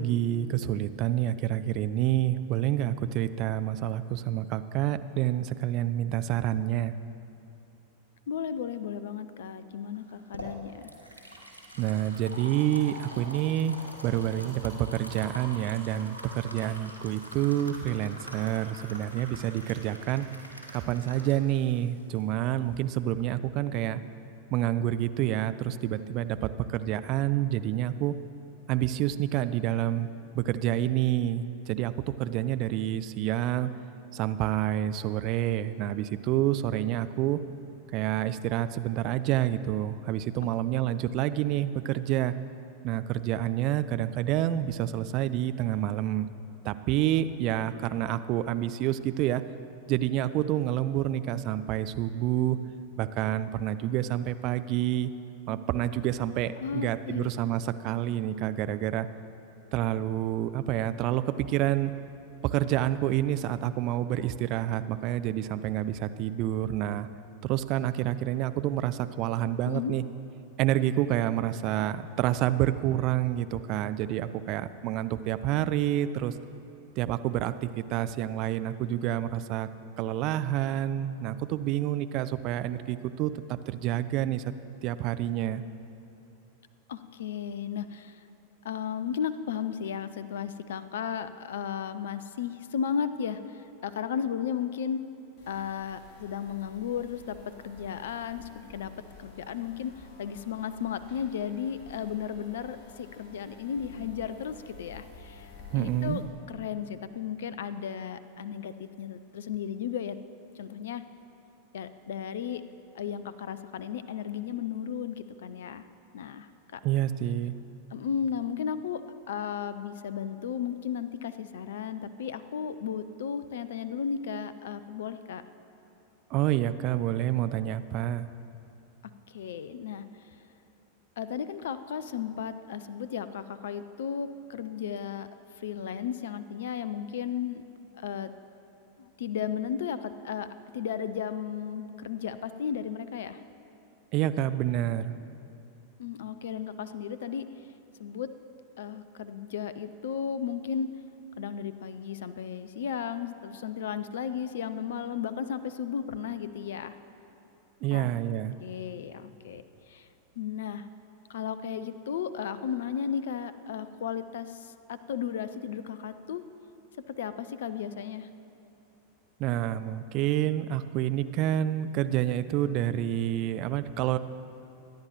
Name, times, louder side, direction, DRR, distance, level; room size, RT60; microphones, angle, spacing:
voice 1, 0.0-6.9 11.8-20.3 20.7-24.0 24.5-28.2 28.7-30.1 30.3-33.7 34.1-37.4 37.9-42.3 42.8-46.3 46.6-49.4 49.9-52.6 53.0-55.1 55.5-59.1 59.7-61.9 62.4-67.1 67.4-70.0 70.6-76.4 77.0-79.7 80.0-84.4 84.8-85.6 105.7-106.2 116.8-117.5 126.3-128.3 144.1-145.1 157.8-158.6 169.4-174.2, right 12 dB, 40° right, 12 dB, 0.4 m, -28 dB
voice 2, 8.3-10.9 56.6-57.3 69.6-69.9 86.9-88.2 88.6-95.0 95.5-98.9 99.2-99.9 100.2-106.2 106.5-110.2 110.6-111.0 111.7-112.6 112.9-115.8 116.1-116.5 116.7-116.8 117.9-125.4 129.0-130.0 131.2-135.3 135.6-137.6 138.0-138.3 139.0-140.5 140.7-143.4 146.0-147.4 148.0-148.3 148.8-150.9 151.4-157.0 157.9-158.1 158.6-160.1 160.4-160.9 161.3-166.4 167.1-168.3, left 8 dB, 60° left, 14 dB, 0.5 m, -34 dB
sound 1, 10.0-22.9, right 1 dB, 80° left, 1.6 m, -44 dB
neon hypnotizing, 95.4-106.2, left 3 dB, 35° left, 3.4 m, -51 dB
23.5 x 10.5 x 3.0 m, 2.7 s
figure-of-eight pair, 90°, 0 cm